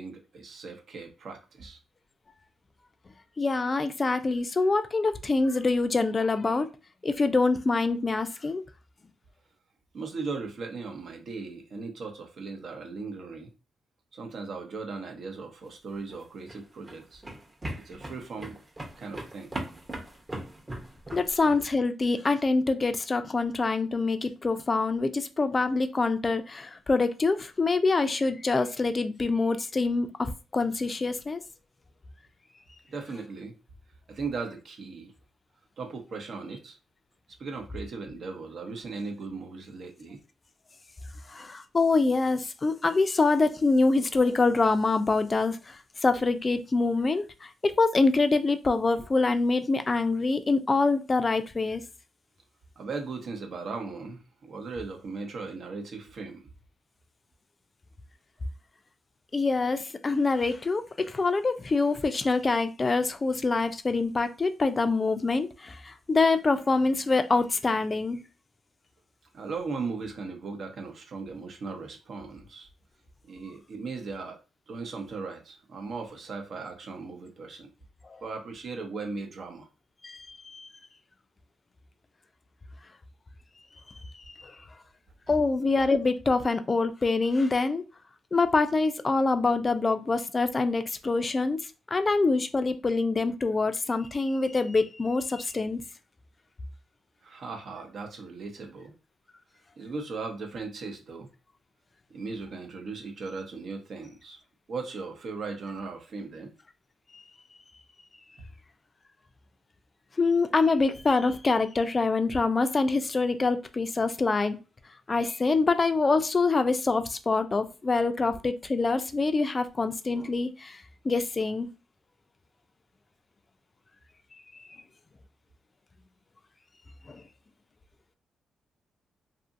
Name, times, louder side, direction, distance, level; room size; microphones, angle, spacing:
voice 1, 0.0-1.8 9.9-13.5 14.1-17.2 17.7-18.6 19.0-19.5 32.9-33.6 34.1-35.1 35.8-36.8 37.4-40.2 52.8-56.5 69.3-72.7 73.2-74.4 74.7-77.7 78.2-79.7 97.2-98.9 99.8-101.3 102.1-104.4 104.7-106.5 108.4-108.5, right 4 dB, 65° right, 0.7 m, -38 dB
voice 2, 3.4-6.7 7.0-8.6 21.1-31.4 41.3-51.8 59.3-68.2 78.1-78.2 80.0-80.7 84.4-84.6 85.3-87.8 88.3-91.6 91.9-95.8 110.2-114.6 115.1-121.7 127.1-127.2, left 3 dB, 35° left, 0.4 m, -25 dB
sound 1, 15.9-21.6, right 1 dB, 25° right, 0.7 m, -39 dB
2.6 x 2.6 x 2.5 m
cardioid pair, 65°, 0 cm